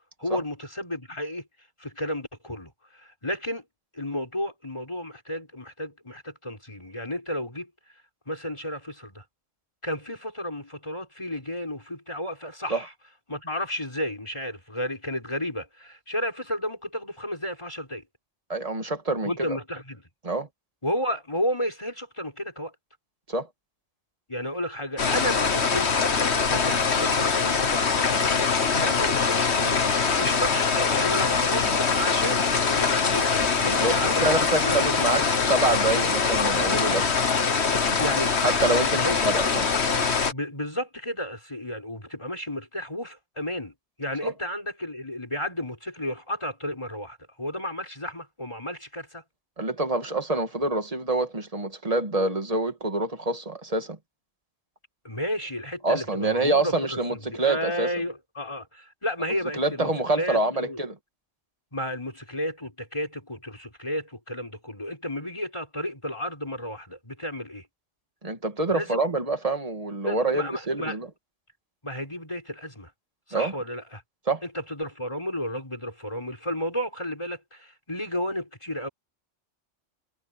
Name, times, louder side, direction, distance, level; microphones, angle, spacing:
voice 1, 0.2-1.4 1.8-3.6 3.9-7.7 8.3-9.2 9.8-12.9 13.3-18.0 19.2-20.0 20.8-22.7 24.3-25.9 26.4-28.4 28.8-29.9 30.2-35.0 38.0-38.5 38.9-39.3 40.3-43.7 44.0-49.2 55.0-60.8 61.7-67.7 68.7-69.0 70.0-71.0 71.8-72.9 73.3-74.0 74.4-78.9, equal, 25° left, 5.3 m, -32 dB
voice 2, 18.5-19.6 20.2-20.5 23.3-23.5 33.6-37.1 38.4-39.6 44.2-44.3 49.6-54.0 55.8-57.9 59.6-61.0 68.2-71.1 73.3-73.5 74.3-74.4, right 2 dB, 30° right, 2.2 m, -26 dB
sound 1, 25.0-40.3, left 5 dB, 65° left, 1.7 m, -23 dB
omnidirectional pair, 1.2 m